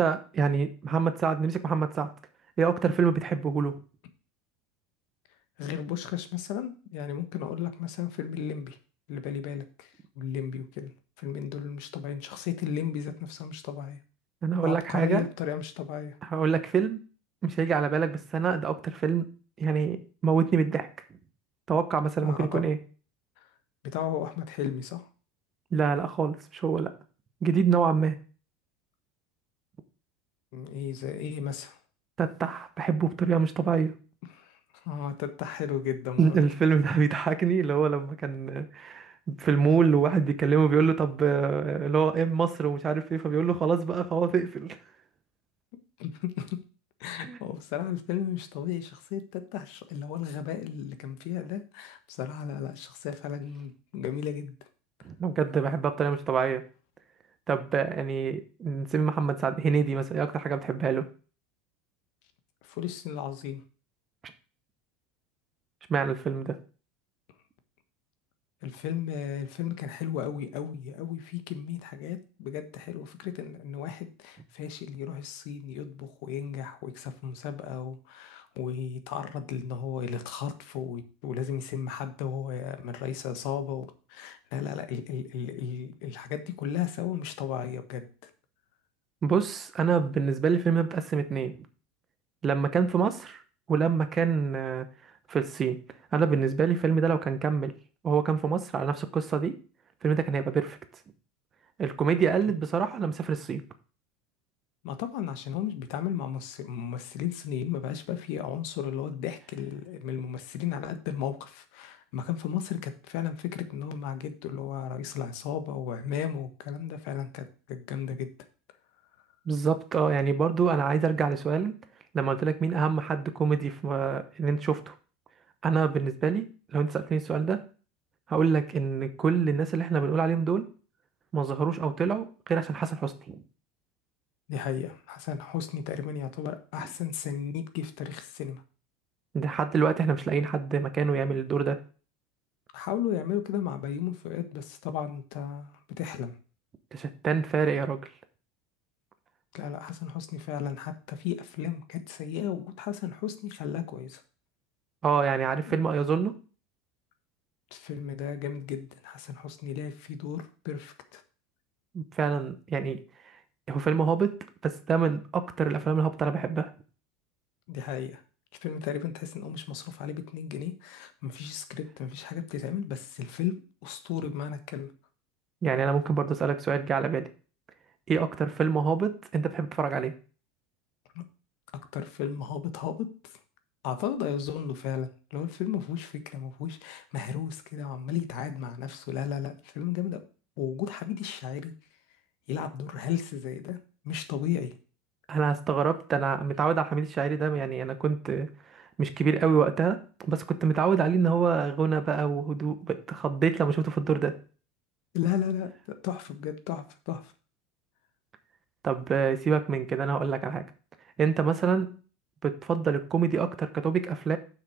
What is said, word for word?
يعني محمد سعد، نمسك محمد سعد، ايه اكتر فيلم بتحبه له؟ غير بوشخاش مثلا، يعني ممكن اقول لك مثلا فيلم الليمبي، اللي بالي بالك والليمبي وكده. الفيلمين دول مش طبيعيين، شخصية الليمبي ذات نفسها مش طبيعية، انا اقول لك عبقرية حاجه، بطريقة مش طبيعية. هقول لك فيلم مش هيجي على بالك، بس انا ده اكتر فيلم يعني موتني بالضحك. توقع مثلا ممكن يكون أعتقد ايه؟ بتاعه أحمد حلمي صح؟ لا لا خالص، مش هو، لا. جديد نوعا ما. م، ايه زي ايه مثلا؟ تتح، بحبه بطريقه مش طبيعيه. اه تتح حلو جدا برضه. الفيلم ده بيضحكني، اللي هو لما كان في المول وواحد بيكلمه بيقول له طب آه، اللي هو ايه مصر ومش عارف ايه، فبيقول له خلاص بقى خلاص اقفل. هو بصراحة الفيلم مش طبيعي، شخصية تتح الش- اللي هو الغباء اللي كان فيها ده. بصراحة لا لا، الشخصية فعلا جميلة جدا. أنا بجد بحبها بطريقه مش طبيعيه. طب آه، يعني نسيب محمد سعد، هنيدي مثلا، ايه اكتر حاجه بتحبها له؟ فول الصين العظيم. اشمعنى الفيلم ده؟ الفيلم الفيلم كان حلو قوي قوي قوي، فيه كمية حاجات بجد حلوة. فكرة إن إن واحد فاشل يروح الصين يطبخ وينجح ويكسب في مسابقة و... ويتعرض لأن هو للخطف و... ولازم يسم حد وهو من رئيس عصابة و... لا لا لا، ال... ال... ال... ال... الحاجات دي كلها سوا مش طبيعية بجد. بص، انا بالنسبه لي الفيلم ده متقسم اتنين، لما كان في مصر ولما كان آه، في الصين. انا بالنسبه لي الفيلم ده لو كان كمل وهو كان في مصر على نفس القصه دي، الفيلم ده كان هيبقى بيرفكت. الكوميديا قلت بصراحه لما سافر الصين. ما طبعا عشان هو مش بيتعامل مع ممث- ممثلين صينيين، ما بقاش بقى فيه عنصر اللي هو الضحك ال- من الممثلين على قد الموقف. ما كان في مصر كانت فعلا فكرة ان هو مع جده اللي هو رئيس العصابة وعمامه والكلام ده، فعلا كانت كانت جامدة جدا. بالظبط، اه يعني برضو انا عايز ارجع لسؤال، لما قلت لك مين اهم حد كوميدي في اللي انت شفته. انا بالنسبه لي لو انت سالتني السؤال ده، هقول لك ان كل الناس اللي احنا بنقول عليهم دول ما ظهروش او طلعوا غير عشان حسن حسني. دي حقيقة، حسن حسني تقريبا يعتبر أحسن سنيد جه في تاريخ السينما. ده لحد دلوقتي احنا مش لاقيين حد مكانه يعمل الدور ده. حاولوا يعملوا كده مع بيومي فؤاد، بس طبعا انت بتحلم. ده شتان فارق يا راجل. لا لا، حسن حسني فعلا حتى في أفلام كانت سيئة وجود حسن حسني خلاها كويسة. اه يعني عارف فيلم ايظنه؟ الفيلم ده جامد جدا، حسن حسني لعب فيه دور بيرفكت. فعلا يعني، هو فيلم هابط بس ده من اكتر الافلام الهابطه انا بحبها. دي حقيقة. الفيلم تقريبا تحس ان هو مش مصروف عليه باتنين جنيه. مفيش سكريبت، مفيش حاجة بتتعمل، بس الفيلم أسطوري بمعنى الكلمة. يعني انا ممكن برضه اسالك سؤال جه على بالي، ايه اكتر فيلم هابط انت بتحب تتفرج عليه؟ أكتر فيلم هابط هابط أعتقد هيظنه فعلا، اللي هو الفيلم مفهوش فكرة، مفهوش مهروس كده وعمال يتعاد مع نفسه. لا لا لا، الفيلم جامد أوي. ووجود حميد الشاعري يلعب دور هلس زي ده مش طبيعي. انا استغربت، انا متعود على حميد الشاعري ده، يعني انا كنت مش كبير قوي وقتها، بس كنت متعود عليه ان هو غنى بقى وهدوء، اتخضيت لما شفته في الدور ده. لا لا لا، تحفة بجد، تحفة تحفة. طب آه، سيبك من كده، انا هقول لك على حاجه. انت مثلا بتفضل الكوميدي اكتر كتوبيك افلام،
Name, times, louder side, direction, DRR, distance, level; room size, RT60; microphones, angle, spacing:
voice 1, 0.0-2.1 2.6-3.8 14.4-15.3 16.3-17.0 17.4-19.3 19.6-20.9 21.7-22.8 25.7-26.9 27.4-28.2 32.2-33.9 36.2-44.8 47.2-47.4 55.0-56.6 57.5-61.1 65.9-66.6 89.2-91.5 92.4-93.4 93.7-94.9 95.3-95.8 96.1-97.7 98.0-99.5 100.0-100.8 101.8-103.6 119.5-121.7 122.1-124.9 125.6-126.5 126.7-127.6 128.3-130.7 131.3-133.4 139.3-141.8 146.9-148.0 155.0-156.3 161.9-163.0 163.7-164.4 164.6-166.7 175.6-177.3 178.1-180.1 195.3-204.4 208.8-210.6 211.2-211.9 212.4-214.4, right 6 dB, 20° right, 10 dB, 0.8 m, -26 dB
voice 2, 5.6-8.8 9.1-10.9 11.2-14.0 14.6-16.2 22.2-22.6 23.8-25.1 30.5-31.8 34.3-36.4 46.0-46.6 47.0-54.5 62.6-63.6 68.6-88.3 104.8-118.3 134.5-138.6 142.7-146.3 149.5-154.2 155.7-155.8 157.7-161.2 167.7-168.2 168.6-173.5 173.8-174.9 181.1-181.2 181.9-183.3 183.8-190.2 190.6-191.7 192.5-193.8 194.0-194.7 205.1-207.3, left 9 dB, 55° left, 10 dB, 1.3 m, -34 dB
7.5 x 6.1 x 4.9 m, 0.36 s
supercardioid pair, 170°, 0 cm